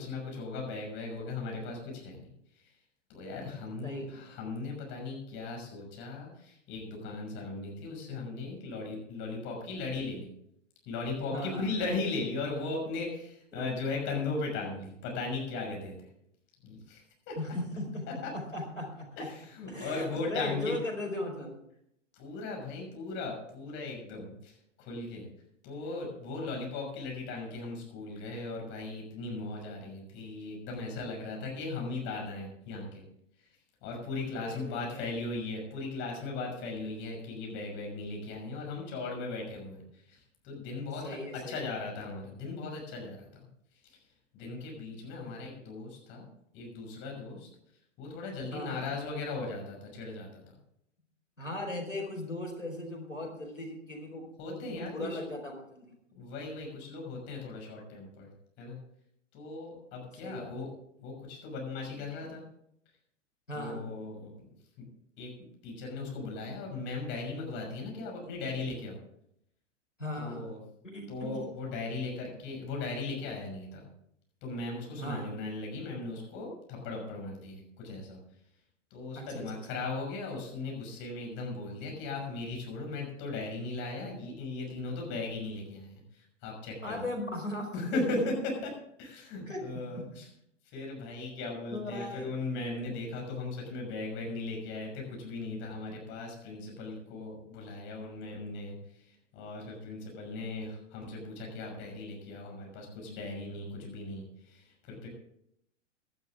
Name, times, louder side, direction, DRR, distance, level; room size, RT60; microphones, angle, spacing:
voice 1, 0.0-2.2 2.6-2.7 3.1-10.3 10.9-16.1 16.6-17.4 19.2-20.7 22.1-25.3 25.6-33.0 33.4-33.5 33.8-43.3 43.8-44.0 44.3-46.3 46.5-47.5 48.0-50.5 54.4-55.2 56.2-58.3 58.6-58.8 59.3-60.7 61.0-62.4 63.5-64.5 64.8-64.9 65.2-65.3 65.6-69.0 70.2-70.6 71.1-73.9 74.4-78.2 78.9-87.1 87.7-88.3 88.6-90.3 90.6-105.1, left 3 dB, 30° left, 0 dB, 6.1 m, -38 dB
voice 2, 3.8-4.2 11.3-11.7 13.5-13.7 17.4-18.0 18.3-19.3 19.7-21.5 34.3-35.0 41.0-41.6 48.5-48.9 51.4-55.9 60.2-60.5 63.5-63.9 70.0-70.4 70.8-71.4 75.0-75.3 79.1-79.4 86.8-88.2 89.5-89.6 89.9-90.0 91.7-92.2, left 1 dB, 90° left, 3 dB, 4.8 m, -38 dB
17.0 x 12.0 x 3.6 m, 0.73 s
figure-of-eight pair, 115°, 37 cm